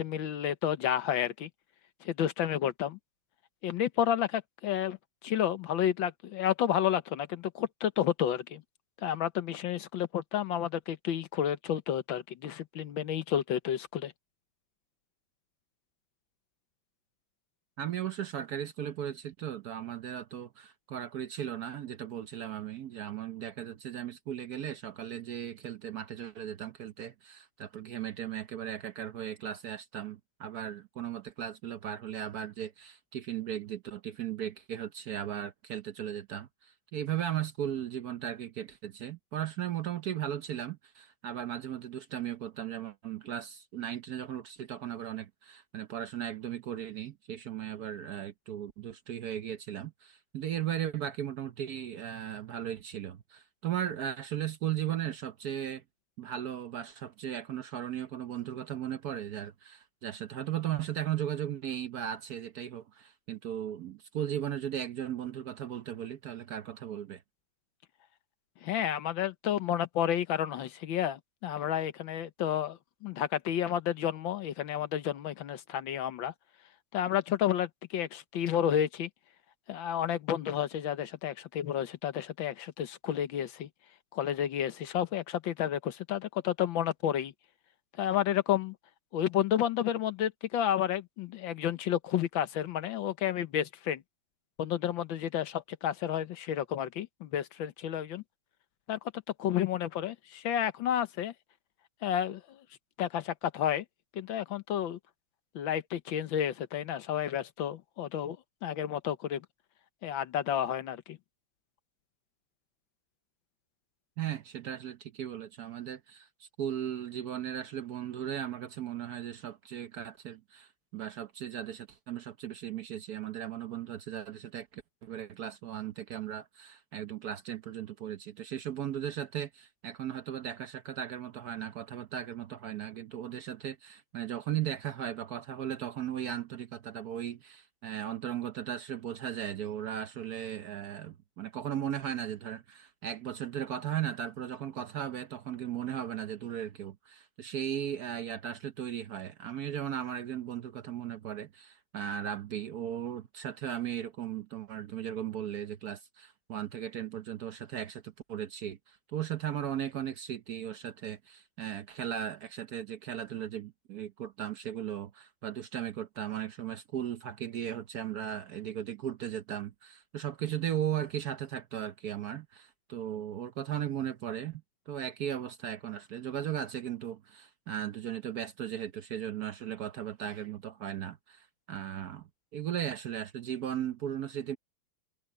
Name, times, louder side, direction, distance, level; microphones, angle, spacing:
voice 1, 0.0-1.5 2.0-3.0 3.6-5.0 5.2-8.6 9.0-14.1 68.6-76.3 76.9-79.1 79.7-83.7 84.1-87.3 88.0-88.7 89.1-94.0 94.6-98.2 98.9-99.0 99.4-101.3 102.0-102.6 103.0-103.8 104.1-105.0 105.5-109.4 110.0-111.2, left 10 dB, 75° left, 1.7 m, -31 dB
voice 2, 17.8-55.8 56.2-67.2 114.2-184.6, right 10 dB, 65° right, 1.0 m, -37 dB
omnidirectional pair, 2.2 m